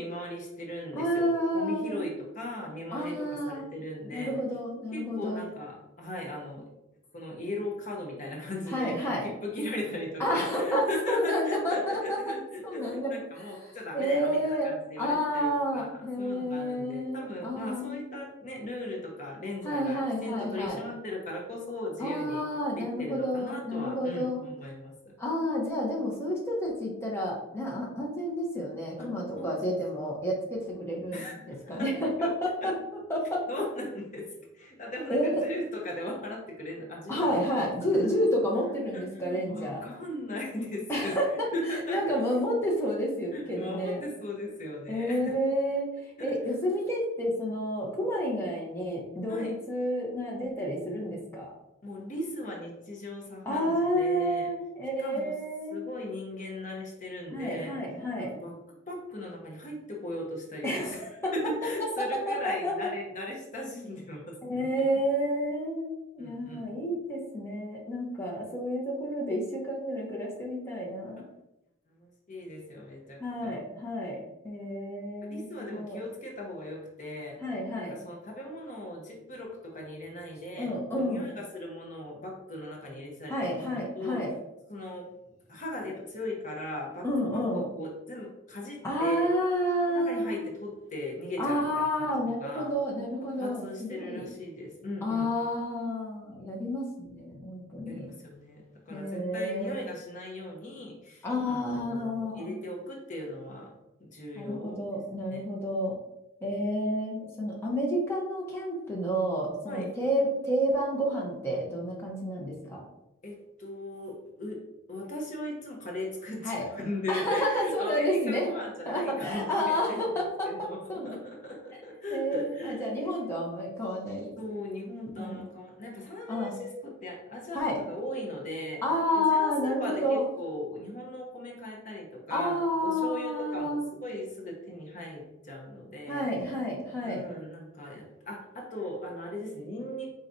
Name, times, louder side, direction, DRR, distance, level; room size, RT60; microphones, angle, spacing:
voice 1, 0.0-4.4 4.9-6.7 7.1-15.5 15.7-22.4 22.8-25.1 29.0-29.1 29.3-29.8 31.1-31.9 32.2-32.3 32.6-32.7 33.5-34.3 34.5-37.5 37.8-38.1 38.9-42.2 43.3-45.3 46.2-46.3 49.3-49.5 51.8-54.5 55.0-55.3 55.7-57.8 58.2-64.7 66.2-66.6 71.9-73.6 75.2-77.4 77.7-83.4 83.7-84.2 84.7-85.1 85.5-87.1 87.3-89.3 89.9-92.7 93.3-95.3 97.9-103.7 104.0-104.8 105.3-105.4 109.6-109.9 113.2-114.6 114.9-123.3 124.4-128.8 129.1-136.3 137.0-140.1, left 1 dB, 40° left, -1 dB, 0.9 m, -38 dB
voice 2, 0.9-2.0 2.9-3.6 4.1-5.5 8.7-9.3 10.2-12.2 12.6-13.1 13.9-14.7 15.0-18.1 19.6-20.8 22.0-24.4 25.2-32.7 33.1-33.5 35.1-35.4 37.1-39.8 40.9-41.5 41.7-44.0 44.9-45.9 46.2-51.5 53.4-55.8 57.3-58.3 60.6-61.5 61.8-62.9 64.4-71.3 73.2-76.0 77.4-78.0 80.5-81.3 83.3-84.3 87.0-87.6 88.8-90.5 91.4-94.2 95.0-98.1 98.9-99.7 101.2-102.6 104.4-106.0 106.4-112.8 116.4-116.7 117.1-118.5 118.9-121.2 122.1-124.3 125.2-125.4 126.3-126.5 127.5-127.8 128.8-130.3 132.3-133.9 136.1-137.2, equal, 15° left, -4 dB, 0.8 m, -30 dB
4.6 x 4.0 x 2.7 m, 0.90 s
head